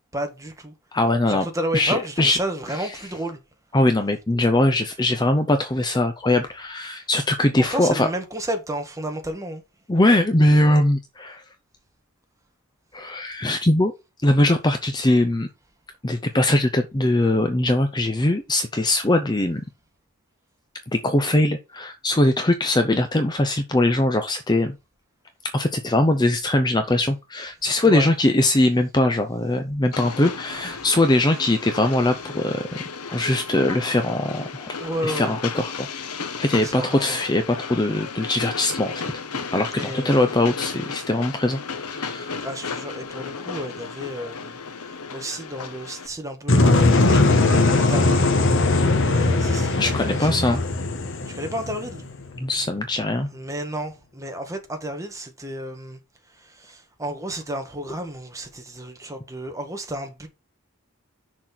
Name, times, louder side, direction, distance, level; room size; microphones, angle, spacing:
voice 1, 0.1-0.7 1.2-3.4 7.6-9.6 27.8-28.1 34.8-35.4 36.6-37.2 39.7-40.4 42.1-48.3 49.0-50.4 51.3-52.0 53.3-56.0 56.3-60.3, right 1 dB, 15° right, 1.5 m, -32 dB
voice 2, 0.9-1.4 1.7-2.4 3.7-8.1 9.9-11.4 12.9-13.9 14.2-15.5 16.0-19.6 20.9-24.8 25.4-32.6 33.1-34.8 35.0-42.4 49.8-50.6 52.4-53.3, left 1 dB, 20° left, 0.6 m, -21 dB
Train, 29.9-46.1, left 5 dB, 85° left, 1.1 m, -34 dB
sound 1, 46.5-52.4, left 2 dB, 55° left, 1.3 m, -19 dB
6.4 x 4.3 x 5.8 m
head